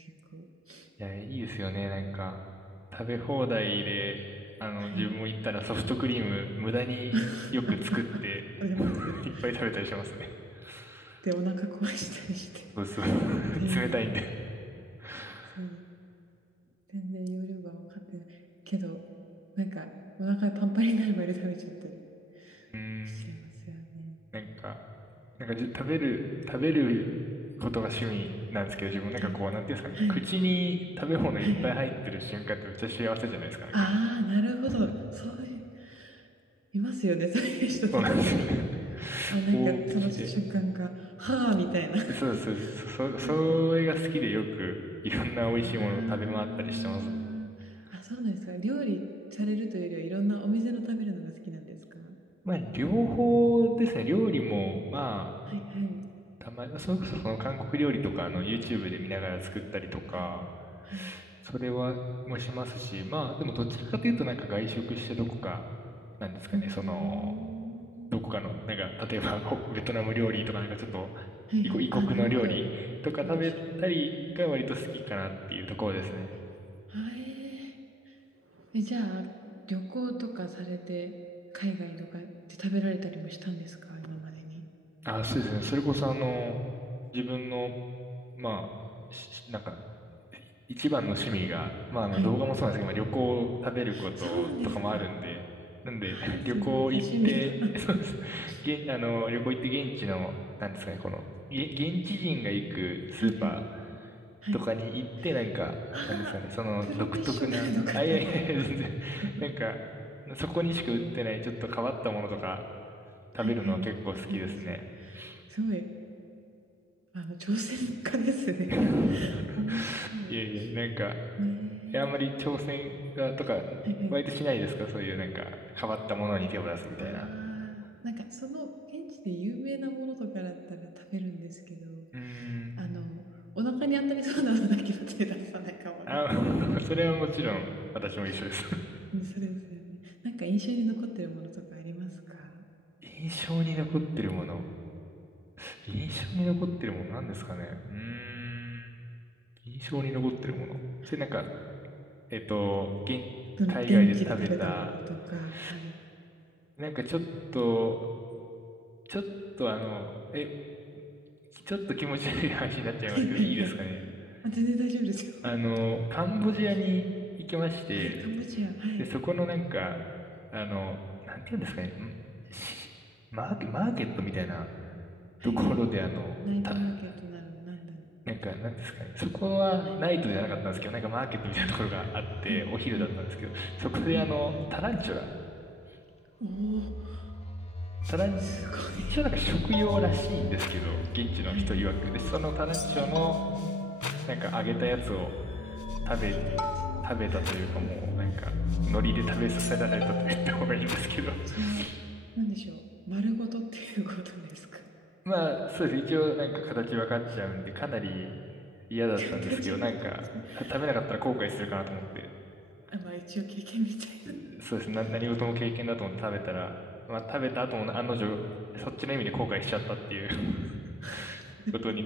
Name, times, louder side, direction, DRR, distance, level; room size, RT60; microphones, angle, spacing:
voice 1, 0.0-0.9 4.8-5.2 7.1-8.2 8.6-8.9 9.4-9.5 11.2-12.7 12.9-13.1 13.6-14.0 15.1-15.8 16.9-18.4 18.7-19.0 19.6-19.9 20.2-22.0 22.4-22.7 23.1-24.2 29.2-29.4 29.9-30.2 31.4-31.8 33.7-36.3 36.7-38.5 39.1-42.2 42.6-42.7 43.1-43.9 45.5-49.0 49.3-52.2 55.5-56.1 60.1-60.4 60.8-61.1 66.5-68.2 71.5-72.6 73.2-73.4 76.9-77.8 78.5-81.1 81.5-82.3 82.6-84.6 92.1-92.3 93.9-95.1 96.0-97.7 98.5-98.6 103.2-103.6 104.4-104.6 105.9-106.4 106.8-108.4 109.2-109.5 113.4-113.9 114.3-115.2 115.5-115.9 117.1-118.7 119.1-120.3 121.4-122.2 123.9-124.2 127.0-133.2 133.6-136.1 139.1-142.6 151.0-151.1 153.6-156.0 163.0-163.7 164.4-165.4 167.9-169.1 175.4-175.8 176.4-178.1 181.5-181.7 182.4-182.7 182.9-183.2 184.1-184.3 186.4-187.3 188.4-189.2 191.5-191.9 193.0-193.2 196.2-196.6 197.3-197.5 198.3-198.5 201.6-201.9 202.4-204.8 209.2-209.9 210.5-210.8 212.9-214.5 221.0-221.8, right 1 dB, 50° right, 6 dB, 1.9 m, -32 dB
voice 2, 1.0-2.4 2.9-4.2 4.6-7.2 7.5-8.4 8.8-11.3 12.8-14.5 15.0-15.7 22.7-23.3 24.3-24.8 25.4-33.8 34.7-34.8 37.9-38.6 38.9-39.8 40.2-40.3 42.1-47.2 52.4-55.3 56.4-60.5 60.9-62.0 62.3-65.6 66.2-67.4 68.1-71.3 71.7-76.3 85.0-86.6 87.1-87.7 88.3-88.7 89.1-89.8 90.3-95.5 95.8-100.3 100.6-101.2 101.5-103.6 104.0-104.1 104.5-105.8 106.1-106.9 107.3-109.8 110.3-112.6 113.3-114.8 115.1-115.4 118.7-121.2 121.9-123.8 124.1-127.6 132.1-132.7 136.1-137.7 137.9-138.9 143.0-144.6 145.6-148.9 149.6-150.7 151.0-151.5 152.3-153.2 153.7-154.9 155.4-155.7 156.8-157.2 157.5-158.0 159.1-159.3 159.6-160.5 161.5-164.0 164.3-164.4 165.4-167.1 167.4-168.2 169.0-170.0 170.5-172.1 172.5-172.9 173.3-174.7 175.4-176.9 178.3-185.3 188.1-188.4 189.0-193.4 194.3-195.3 195.6-195.8 196.1-196.4 197.0-198.5 198.9-202.0 205.3-208.3 208.9-210.2 210.5-212.3 214.3-216.8 217.1-221.4 221.8-222.0, equal, 10° right, 3 dB, 2.4 m, -31 dB
Telephone, 181.3-185.4 186.5-192.2, left 1 dB, 20° left, 2.0 m, -41 dB
sound 1, 188.0-201.7, left 3 dB, 90° left, 1.2 m, -32 dB
23.0 x 20.5 x 7.7 m, 2.7 s
wide cardioid pair, 45°, 29 cm